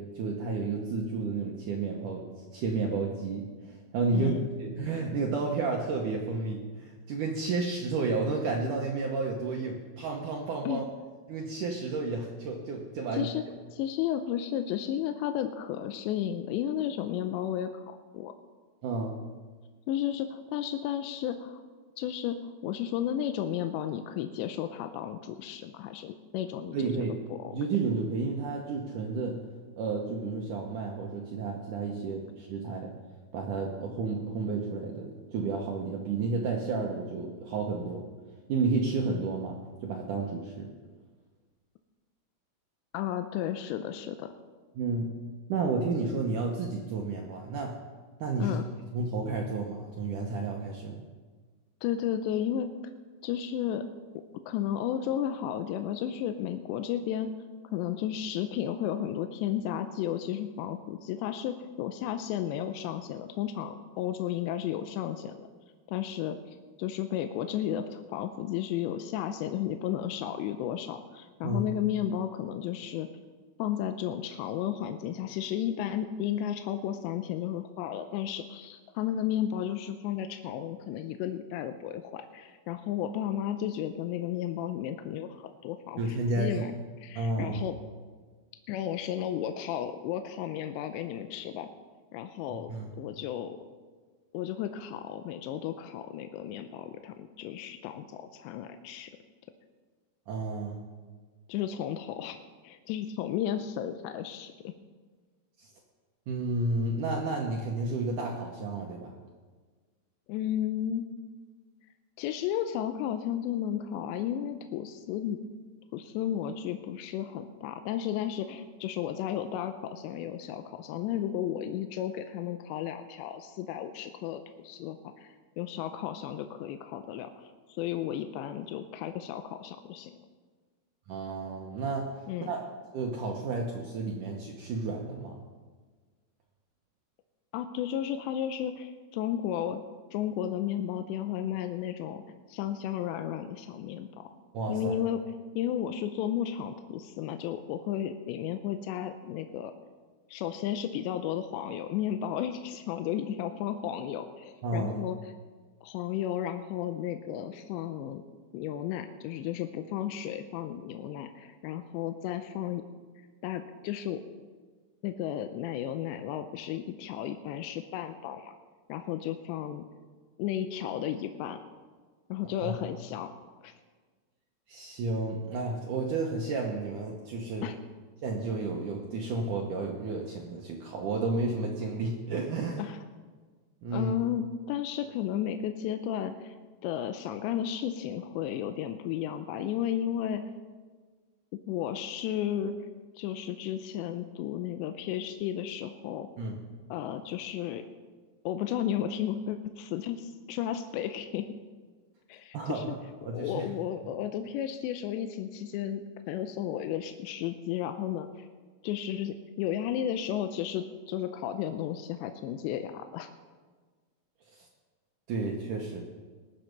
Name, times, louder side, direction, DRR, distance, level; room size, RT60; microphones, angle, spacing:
voice 1, 0.0-2.2 2.5-4.3 4.6-10.8 11.3-13.3 18.8-19.2 26.7-27.2 27.5-29.4 29.8-32.9 33.3-38.0 38.5-40.7 44.8-45.1 45.5-47.7 48.2-48.6 48.9-51.0 71.4-71.6 86.0-86.7 87.2-87.6 92.5-92.9 100.3-100.8 105.6-105.7 106.3-109.1 131.1-132.1 132.4-135.4 144.5-145.0 154.6-155.0 172.5-172.7 174.7-177.7 178.2-182.9 183.8-184.1 196.4-196.6 202.5-203.0 203.2-203.7 214.5-214.7 215.3-216.0, right 3 dB, 70° right, 0 dB, 1.9 m, -31 dB
voice 2, 4.1-4.5 10.7-10.8 13.1-13.4 13.7-18.3 19.9-21.6 22.0-22.4 22.6-26.8 27.3-27.6 42.9-44.3 48.4-48.7 51.8-52.7 53.2-53.9 54.5-57.3 57.7-65.5 65.9-66.4 66.8-73.1 73.6-86.7 87.0-87.8 88.7-91.7 92.1-92.7 93.0-93.6 94.3-99.1 101.5-104.7 110.3-111.1 112.2-115.4 115.9-130.2 132.3-132.5 137.5-139.8 140.1-142.2 142.5-144.3 144.7-145.2 145.6-149.7 150.3-155.2 155.8-158.2 158.5-162.8 163.4-164.2 165.0-168.5 168.9-169.9 170.4-171.6 172.3-173.3 173.6-173.7 177.6-177.8 182.8-183.0 183.9-186.5 186.8-190.4 191.7-192.7 193.2-196.3 196.9-197.8 198.5-201.5 202.3-202.9 203.3-208.5 208.8-213.3, left 10 dB, 90° left, 8 dB, 2.9 m, -33 dB
20.5 x 7.7 x 5.2 m, 1.4 s
omnidirectional pair, 5.1 m